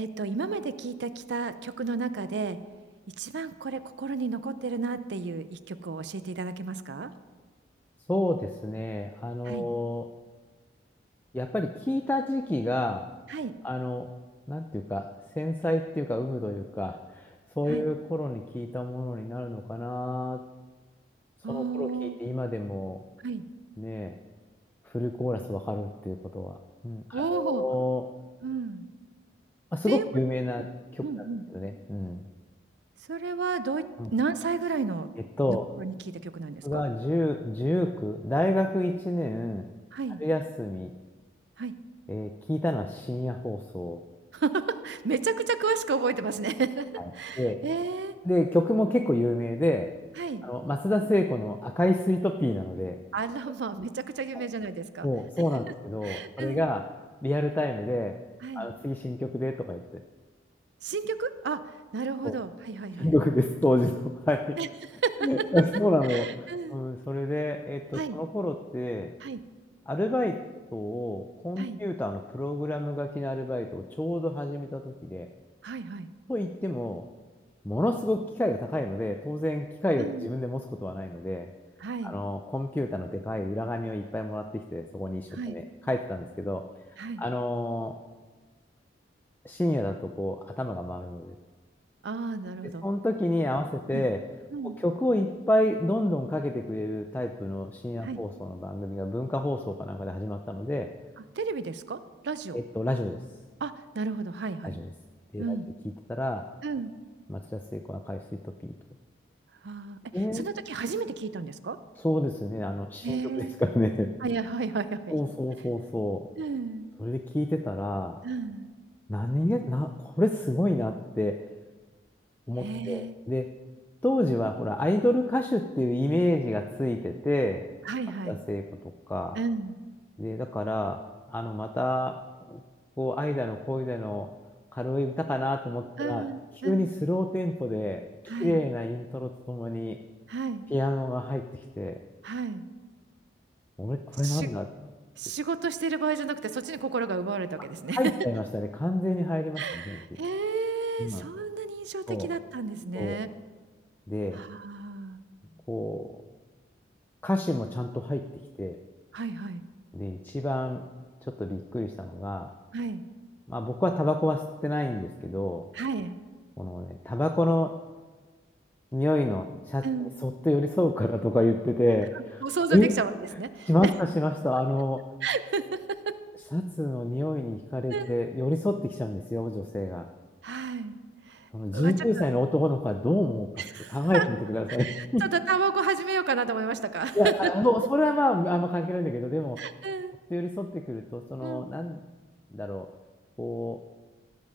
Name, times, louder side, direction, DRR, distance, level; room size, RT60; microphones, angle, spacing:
voice 1, 0.0-2.6 3.2-7.1 9.4-9.7 13.3-13.5 17.7-17.9 21.4-22.2 23.2-23.4 27.1-27.6 28.4-28.9 29.9-30.0 30.6-30.7 31.0-31.4 33.1-33.8 34.1-35.1 35.4-36.0 36.2-36.8 39.9-40.2 41.6-41.7 44.3-46.9 47.1-48.1 50.2-50.5 53.1-55.1 56.0-56.7 58.4-58.7 60.8-61.6 61.9-63.1 64.6-64.7 65.0-65.2 66.1-66.8 67.9-68.2 69.2-69.4 71.6-71.8 75.6-76.1 80.0-80.3 81.8-82.2 85.3-85.6 87.0-87.2 92.0-92.8 93.9-94.0 94.5-94.8 98.0-98.2 101.2-102.0 102.2-102.6 103.6-104.8 105.4-105.7 106.6-106.9 109.6-110.0 110.3-111.8 113.0-113.6 114.2-115.2 116.4-116.9 118.2-118.7 122.6-123.2 127.9-128.4 129.3-129.8 136.0-136.9 138.3-138.6 140.3-140.6 142.2-142.6 144.2-144.5 145.2-148.1 149.6-153.3 154.3-155.2 159.1-159.6 162.7-163.0 165.7-166.2 169.8-170.1 172.1-173.1 173.4-173.9 175.2-176.1 177.9-178.1 180.4-181.0 181.3-181.9 183.6-184.3 184.7-187.5 189.6-190.2 191.4-191.7, right 5 dB, 75° right, 13 dB, 0.5 m, -31 dB
voice 2, 8.1-10.0 11.3-13.1 13.6-14.1 14.5-15.1 15.4-20.4 21.5-23.0 23.8-24.1 24.8-26.6 26.8-28.0 29.7-30.6 30.9-31.3 31.5-32.2 34.0-34.1 35.4-35.6 36.6-39.7 40.2-40.9 42.1-44.0 47.0-47.1 47.4-47.6 48.2-49.9 50.4-53.0 54.3-54.5 55.0-56.9 57.2-58.2 58.5-60.0 62.2-62.4 63.0-64.6 65.2-66.3 66.7-69.1 69.9-70.4 70.7-75.3 76.3-77.0 77.6-81.5 82.0-86.6 87.2-88.0 89.4-91.3 92.6-94.2 94.6-100.9 102.5-103.2 104.6-104.9 105.3-105.6 106.1-106.5 107.3-108.2 108.6-108.7 110.1-110.5 112.0-114.1 115.1-116.3 117.0-118.2 119.1-121.4 122.5-123.5 124.0-127.6 128.3-128.6 129.1-129.4 130.2-132.2 132.5-132.6 133.0-134.3 134.7-136.3 136.6-138.1 138.4-140.0 140.7-142.0 143.8-144.7 147.9-150.0 151.0-151.2 152.1-152.3 152.9-153.2 154.1-154.4 155.7-156.2 157.2-158.2 158.6-158.8 159.9-160.8 161.2-162.5 163.5-165.6 166.6-167.8 168.9-172.4 172.7-172.9 173.7-175.1 176.5-180.0 181.5-183.6 183.9-185.2 187.1-189.6 190.3-192.0 192.5-192.9 193.4-193.8, left 1 dB, 10° left, 5 dB, 0.3 m, -28 dB
15.5 x 5.3 x 6.4 m, 1.4 s
head